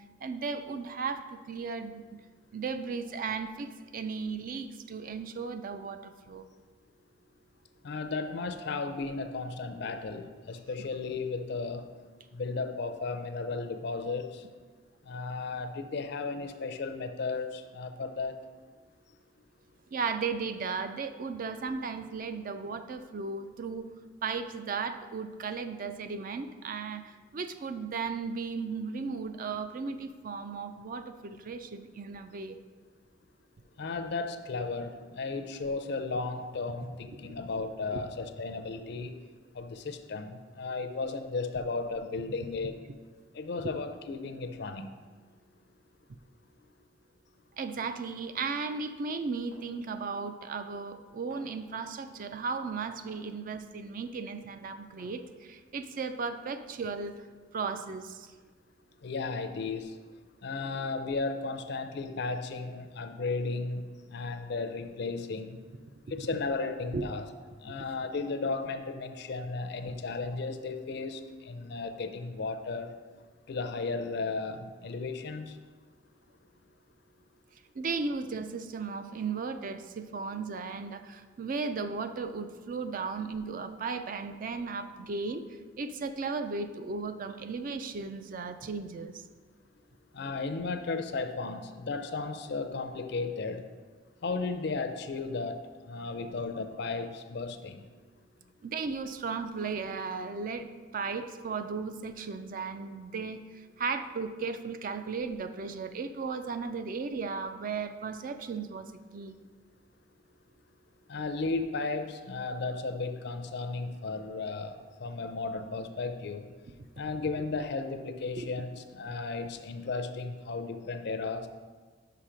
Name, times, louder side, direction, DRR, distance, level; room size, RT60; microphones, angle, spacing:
voice 1, 0.2-2.1 2.5-6.5 19.9-23.9 24.2-32.6 37.2-37.3 37.9-38.0 47.6-57.3 57.5-58.4 66.9-67.1 67.7-67.9 77.7-89.2 98.6-109.4 118.4-118.5, right 4 dB, 45° right, 9 dB, 0.4 m, -36 dB
voice 2, 7.8-11.9 12.3-14.4 15.0-18.4 33.8-39.2 39.5-42.8 43.3-44.9 59.0-60.0 60.4-65.6 66.1-67.2 67.6-73.0 73.5-75.6 90.1-93.7 94.2-95.6 95.9-97.9 111.1-116.5 117.0-121.5, left 3 dB, 60° left, 8 dB, 0.5 m, -35 dB
sound 1, 49.5-49.8 51.3-51.7 53.1-53.4 55.0-55.4, equal, 75° right, 2.1 m, -57 dB
5.8 x 5.3 x 5.0 m, 1.4 s
head